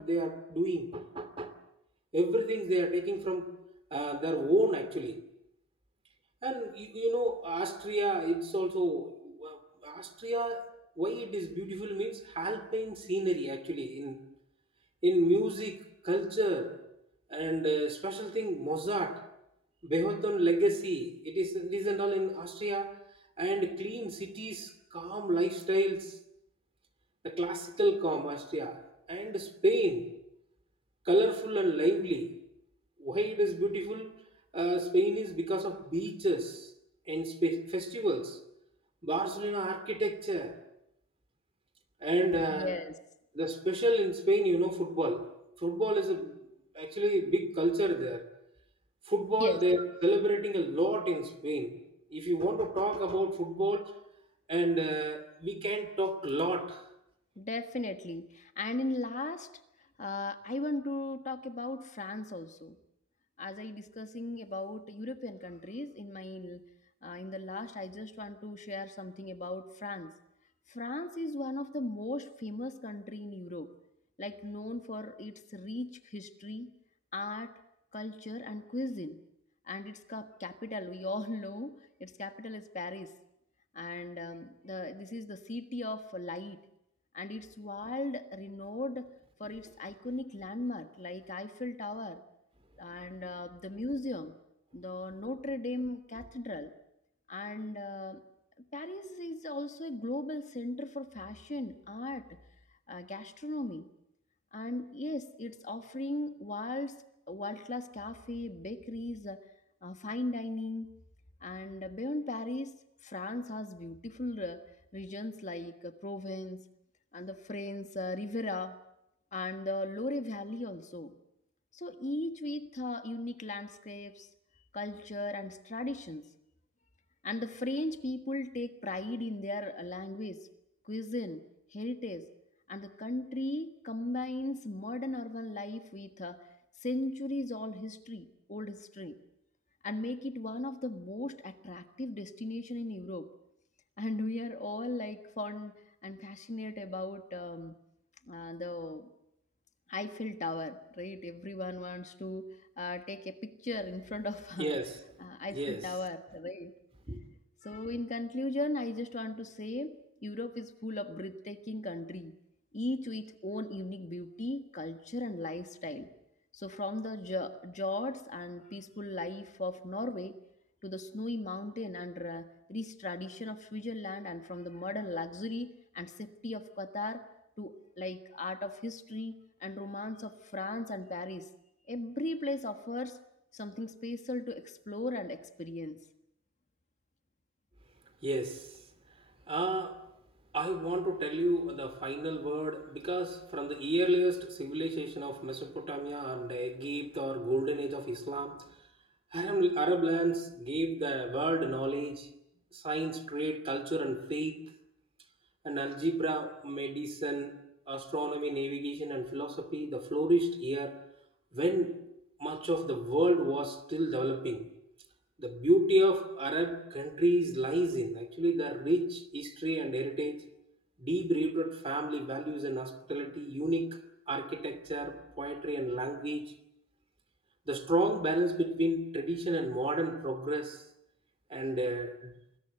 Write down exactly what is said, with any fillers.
they are doing. Everything they are taking from uh, their own actually. And you, you know, Austria, it's also uh, Austria. Why it is beautiful means alpine scenery actually in in music, culture, and uh, special thing Mozart, Beethoven legacy. It is it is and all in Austria, and clean cities, calm lifestyles, the classical calm Austria, and Spain, colorful and lively. Why it is beautiful? Uh, Spain is because of beaches and spe- festivals, Barcelona architecture, and uh, Yes. the special in Spain, you know, football. Football is a, actually a big culture there. Football, Yes. they're celebrating a lot in Spain. If you want to talk about football, and uh, we can talk a lot. Definitely. And in last, uh, I want to talk about France also. As I discussing about European countries in my uh, in the last, I just want to share something about France. France is one of the most famous country in Europe, like known for its rich history, art, culture, and cuisine. And its cap- capital, we all know, its capital is Paris, and um, the this is the city of light, and it's world renowned for its iconic landmark like Eiffel Tower and uh, the museum, the Notre Dame Cathedral, and uh, Paris is also a global center for fashion, art, uh, gastronomy, and yes, it's offering world's world-class cafe, bakeries, uh, uh, fine dining, and beyond Paris, France has beautiful uh, regions like uh, Provence and the French uh, Riviera and the Loire Valley also. So each with uh, unique landscapes, culture, and traditions. And the French people take pride in their uh, language, cuisine, heritage, and the country combines modern urban life with uh, centuries old history, old history, and make it one of the most attractive destination in Europe. And we are all like fond and passionate about um, uh, the Eiffel Tower, right? Everyone wants to uh, take a picture in front of uh, Yes, Eiffel yes, Tower, right? So, in conclusion, I just want to say Europe is full of breathtaking country, each with its own unique beauty, culture, and lifestyle. So, from the jo- fjords and peaceful life of Norway to the snowy mountain and uh, rich tradition of Switzerland, and from the modern luxury and safety of Qatar to like art of history and romance of France and Paris, every place offers something special to explore and experience. yes. Uh, I want to tell you the final word because from the earliest civilization of Mesopotamia and Egypt or golden age of Islam, Arab, Arab lands gave the world knowledge, science, trade, culture, and faith, and algebra, medicine, astronomy, navigation, and philosophy. The flourished here when much of the world was still developing. The beauty of Arab countries lies in actually their rich history and heritage, deep rooted family values and hospitality, unique architecture, poetry, and language, the strong balance between tradition and modern progress, and uh,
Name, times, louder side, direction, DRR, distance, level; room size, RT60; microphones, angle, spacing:
voice 1, 0.0-1.5 2.1-3.5 3.9-5.2 6.4-10.6 11.0-14.2 15.0-15.8 16.0-16.8 17.3-19.2 19.8-22.9 23.4-26.1 27.2-28.8 29.1-30.0 31.0-32.3 33.0-34.1 34.5-36.7 37.1-38.4 39.0-40.5 42.0-42.7 43.3-45.2 45.6-46.3 46.7-48.2 49.1-51.8 52.1-53.9 54.5-56.8 154.6-154.9 155.5-155.8 157.1-157.2 188.2-188.7 189.5-189.9 190.5-198.6 199.3-202.3 202.7-204.6 205.6-207.5 207.9-210.9 211.5-211.9 212.4-214.6 215.4-220.4 221.0-223.9 224.3-226.4 227.7-230.8 231.5-232.3, right 1 dB, 30° right, 11 dB, 2.7 m, -31 dB
voice 2, 42.5-42.9 49.4-49.6 57.4-59.5 60.0-62.8 63.4-66.6 67.0-70.1 70.7-73.7 74.2-76.7 77.1-77.5 77.9-79.2 79.7-83.1 83.7-86.6 87.1-89.1 89.4-92.2 92.8-94.3 94.7-96.7 97.3-98.2 98.7-102.2 102.9-103.9 104.5-107.0 107.3-109.4 109.8-110.9 111.4-112.8 113.0-114.6 114.9-116.6 117.1-118.8 119.3-121.1 121.7-124.3 124.7-126.3 127.2-130.5 130.8-131.4 131.7-132.3 132.7-136.4 136.8-139.2 139.8-143.3 144.0-147.7 148.3-149.1 149.9-152.5 152.8-154.8 155.2-156.7 157.6-162.3 162.7-166.1 166.5-170.4 170.8-177.2 177.6-179.3 179.6-181.5 181.9-183.2 183.5-186.0, left 2 dB, 35° left, 8 dB, 1.5 m, -38 dB
28.0 x 21.5 x 7.9 m, 0.80 s
head